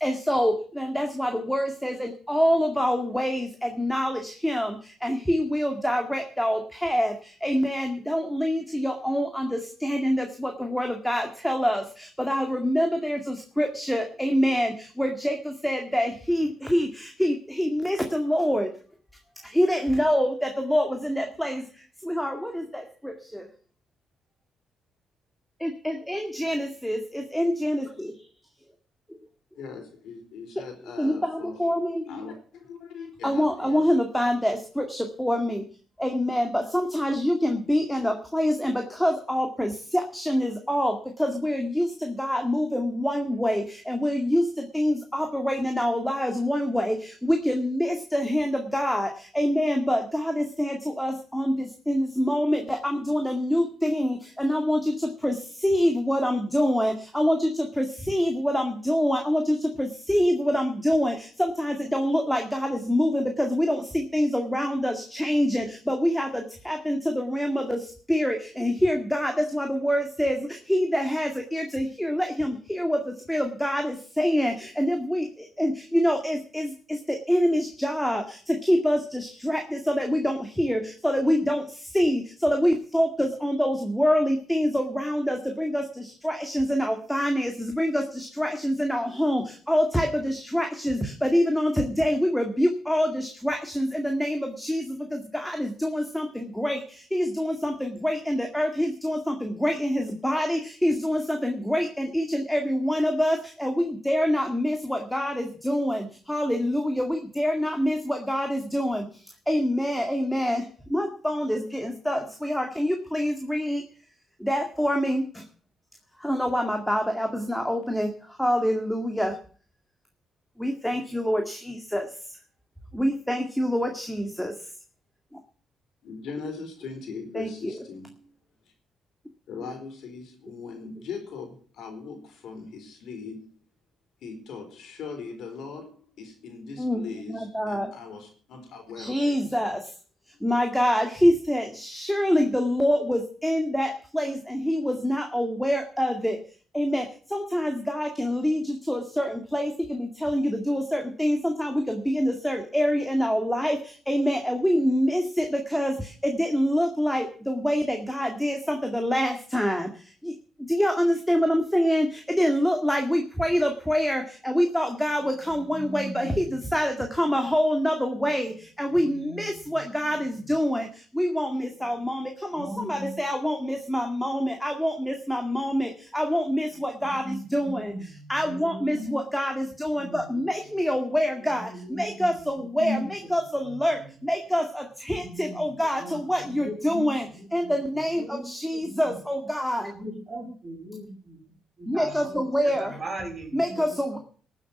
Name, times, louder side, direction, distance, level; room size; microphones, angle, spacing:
voice 1, 0.0-18.7 19.4-23.5 25.6-28.3 31.0-32.1 33.2-35.6 36.0-113.9 114.4-115.4 116.2-119.4 120.6-122.4 122.9-124.6 127.3-127.7 136.8-137.0 137.3-137.9 139.0-139.9 140.4-146.4 146.7-160.3 160.6-177.9 178.3-187.3 187.5-189.9 191.9-193.0 193.5-194.2, equal, 5° left, 2.1 m, -26 dB
voice 2, 29.6-31.8 32.0-33.9 126.0-128.3 129.5-133.6 134.2-139.4 140.3-140.4, left 5 dB, 75° left, 4.3 m, -40 dB
voice 3, 165.6-166.7 168.9-170.2 170.4-170.5 172.5-173.1 177.0-178.0 178.4-179.2 180.0-180.4 181.5-183.1 183.4-184.2 185.1-187.1 187.3-187.7 188.1-189.1 189.9-191.4 191.8-193.9, equal, 35° right, 6.6 m, -38 dB
18.5 x 7.6 x 6.0 m
cardioid pair, 90°, 0 cm